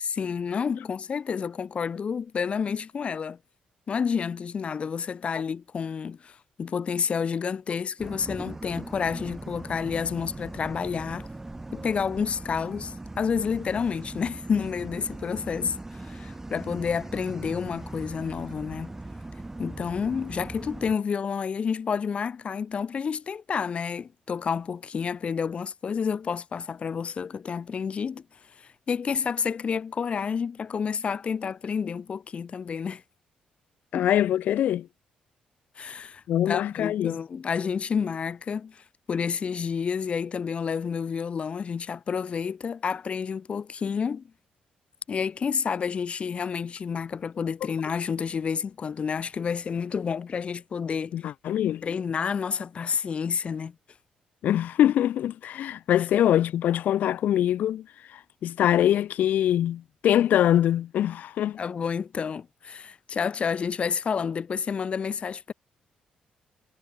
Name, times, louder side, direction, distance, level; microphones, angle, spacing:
voice 1, 0.0-3.4 3.9-11.3 11.7-18.9 19.6-28.2 28.6-33.0 33.9-34.1 35.8-44.3 45.1-51.3 51.8-53.7 56.0-56.1 61.6-65.5, left 6 dB, 45° left, 1.3 m, -30 dB
sound 1, 8.0-21.0, right 2 dB, 15° right, 2.6 m, -39 dB
voice 2, 33.9-34.9 36.3-37.2 51.1-51.8 54.4-57.8 58.4-61.6, left 11 dB, 75° left, 1.6 m, -23 dB
cardioid pair, 100°, 3 cm